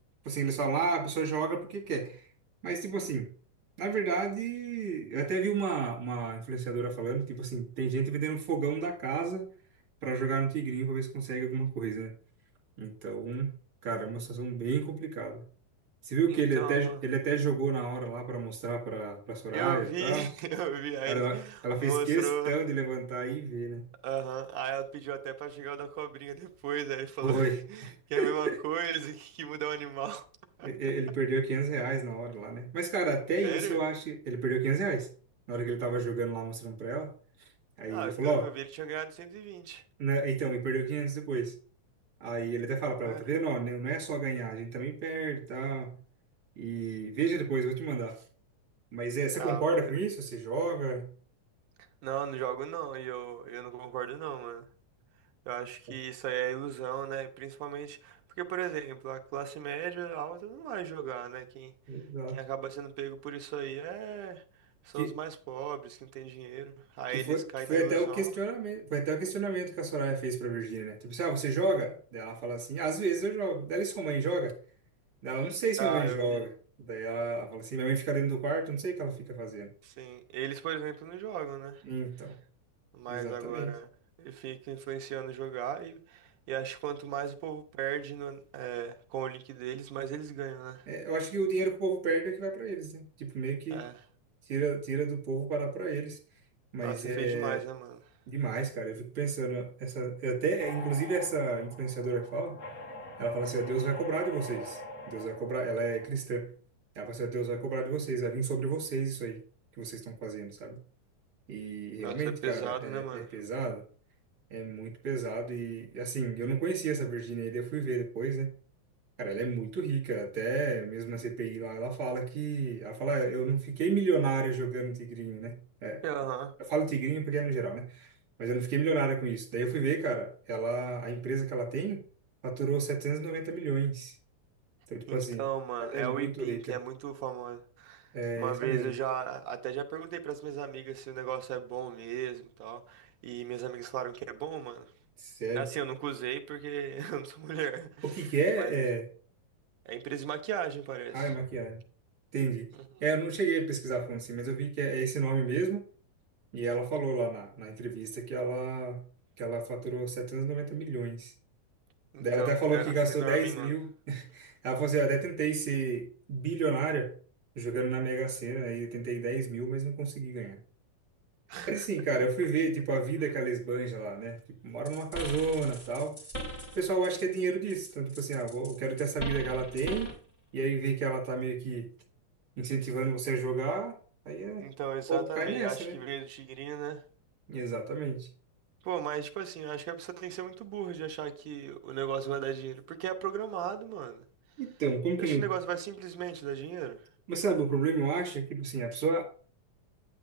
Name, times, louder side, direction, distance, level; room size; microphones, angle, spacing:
voice 1, 0.3-2.2 2.6-3.3 3.8-9.5 10.0-12.1 12.8-13.5 13.8-15.4 16.0-20.3 21.1-21.4 21.6-23.9 27.2-28.6 30.6-35.1 35.5-37.1 37.8-38.5 40.0-41.5 42.2-45.9 46.6-48.2 48.9-51.1 61.9-62.4 64.9-65.1 67.1-67.4 67.7-74.6 75.2-76.5 76.8-79.7 81.8-82.4 83.1-83.7 90.9-93.8 94.5-96.2 96.7-97.6 98.3-102.6 103.2-104.8 105.1-106.5 107.0-109.4 109.8-110.8 111.5-113.8 114.5-118.5 119.2-126.0 126.7-128.1 128.4-132.0 132.4-134.2 134.9-135.4 135.8-136.8 138.1-138.9 145.2-145.7 148.0-149.0 151.1-151.8 152.3-152.7 153.0-155.8 156.5-159.0 159.4-161.3 162.2-167.1 167.6-170.6 171.7-176.2 176.8-180.1 180.5-181.9 182.6-184.0 184.3-184.7 185.1-186.0 187.5-188.3 194.6-195.5 197.3-199.2, right 5 dB, 50° right, 2.3 m, -31 dB
voice 2, 16.3-17.0 19.5-22.6 24.0-30.3 30.6-30.7 33.4-33.8 37.8-39.8 43.0-43.2 49.4-49.9 52.0-54.6 55.5-61.7 62.3-64.4 64.8-68.3 75.8-76.5 79.8-81.8 82.9-83.9 84.2-90.9 93.7-94.1 96.8-98.0 112.0-113.4 126.0-126.5 135.1-138.1 138.4-144.9 145.6-148.8 149.9-151.3 162.1-163.7 171.5-171.9 184.6-187.0 188.8-194.2 195.2-197.0, right 10 dB, 85° right, 2.4 m, -36 dB
sound 1, 100.6-106.2, left 1 dB, 55° left, 1.0 m, -44 dB
sound 2, 174.9-177.4 177.7-180.3, right 1 dB, 10° left, 2.2 m, -40 dB
8.8 x 8.7 x 2.5 m
omnidirectional pair, 3.5 m